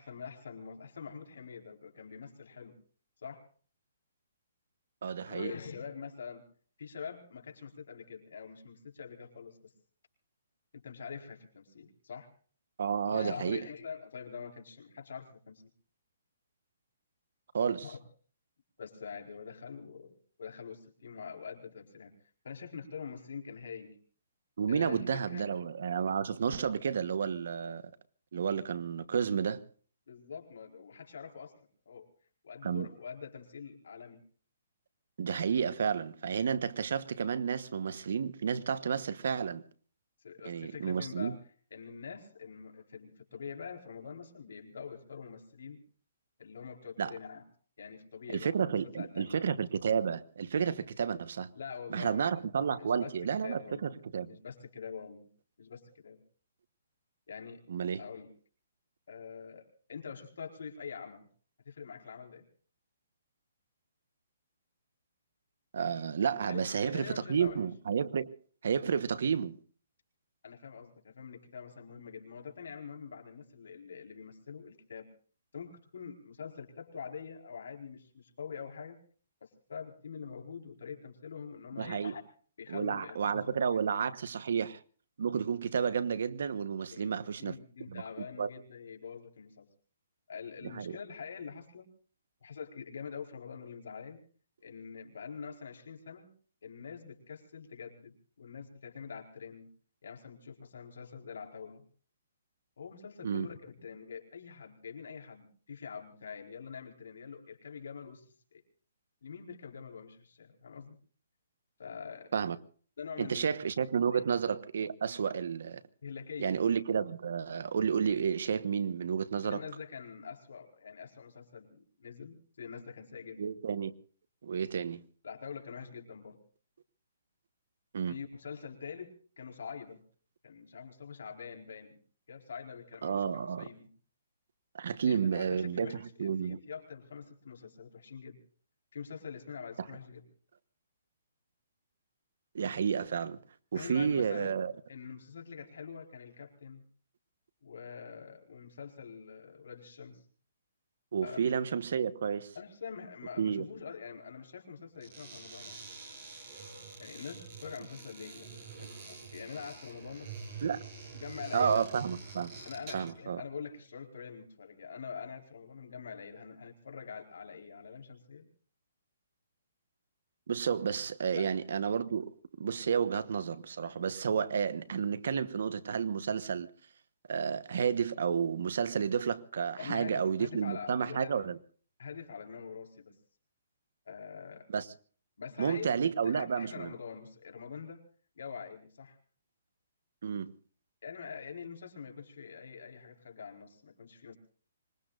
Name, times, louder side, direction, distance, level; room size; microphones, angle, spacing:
voice 1, 0.0-2.7 3.2-3.4 5.3-6.5 6.8-9.7 10.7-12.3 13.0-15.6 17.8-18.0 18.8-22.1 22.4-24.0 24.7-25.5 30.1-31.5 31.9-32.1 32.4-34.2 40.2-41.4 41.7-45.8 46.4-47.4 47.8-49.4 51.5-53.1 53.4-53.9 54.3-55.3 55.6-56.2 57.3-57.6 58.0-58.3 59.1-61.2 61.6-62.4 66.5-67.6 70.4-75.1 75.5-79.0 79.4-82.2 82.6-83.7 86.9-89.7 90.3-91.9 92.4-94.2 94.6-96.3 96.6-99.7 100.0-101.8 102.8-108.2 108.5-108.6 109.2-111.0 111.8-112.3 113.0-113.4 114.1-114.2 116.0-116.6 119.4-123.6 125.2-126.4 128.1-130.0 130.4-132.0 132.3-133.2 133.6-133.9 135.1-138.4 138.9-140.2 143.7-144.6 144.9-146.8 147.6-150.2 151.2-151.6 152.5-155.8 157.0-160.5 161.1-161.8 162.6-168.5 171.3-171.6 179.8-181.4 182.0-183.1 184.1-184.7 185.4-185.9 186.2-188.0 188.4-189.2 191.0-194.4, left 6 dB, 70° left, 4.6 m, -45 dB
voice 2, 5.0-5.5 12.8-13.7 17.5-17.9 24.6-27.8 28.3-29.6 32.6-32.9 35.2-39.6 40.4-41.4 47.0-47.1 48.3-51.5 51.9-54.4 57.7-58.0 65.7-68.3 68.6-69.6 81.8-82.1 82.7-84.8 85.2-87.5 87.9-88.0 88.4-88.5 90.7-91.0 103.2-103.5 112.3-112.6 113.2-115.8 116.4-119.6 123.4-123.9 124.4-125.0 127.9-128.2 133.0-133.7 134.7-136.6 139.8-139.9 142.5-143.4 143.7-144.7 151.1-152.5 153.4-153.6 160.6-160.8 161.5-162.5 162.9-163.4 170.5-172.3 172.6-176.7 177.3-181.6 184.7-184.9 185.6-186.9 190.2-190.5, right 7 dB, 60° right, 1.1 m, -31 dB
sound 1, 155.0-163.2, right 4 dB, 25° right, 6.9 m, -46 dB
25.5 x 21.5 x 2.5 m
hypercardioid pair, 170°, 0 cm